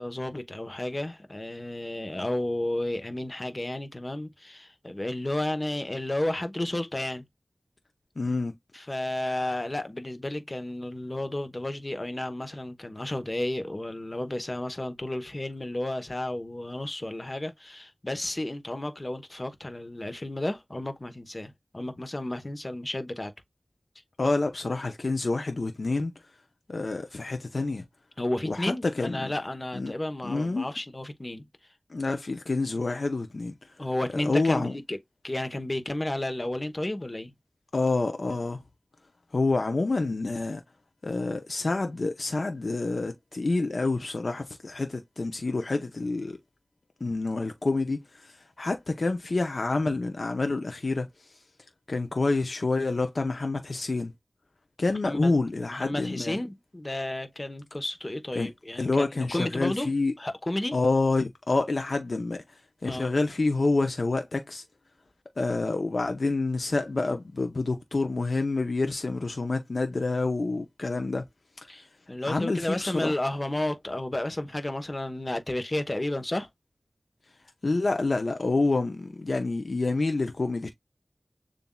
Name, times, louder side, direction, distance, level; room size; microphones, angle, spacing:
voice 1, 0.0-7.2 8.7-23.3 28.2-31.5 33.8-35.0 35.2-37.3 55.0-55.3 55.7-59.9 60.2-60.8 62.8-63.1 71.7-76.5, left 1 dB, 35° left, 1.0 m, -32 dB
voice 2, 8.2-8.5 24.2-26.2 26.7-27.8 28.4-29.3 29.7-29.9 30.2-30.7 31.9-33.5 34.2-34.7 37.7-38.6 39.3-40.6 41.0-46.4 47.0-51.4 51.9-54.1 54.8-56.4 58.4-58.5 58.8-60.1 60.7-64.6 65.4-71.3 71.6-71.7 72.3-73.2 77.6-80.7, left 3 dB, 70° left, 0.6 m, -28 dB
7.0 x 2.6 x 2.2 m
wide cardioid pair, 40°, 0 cm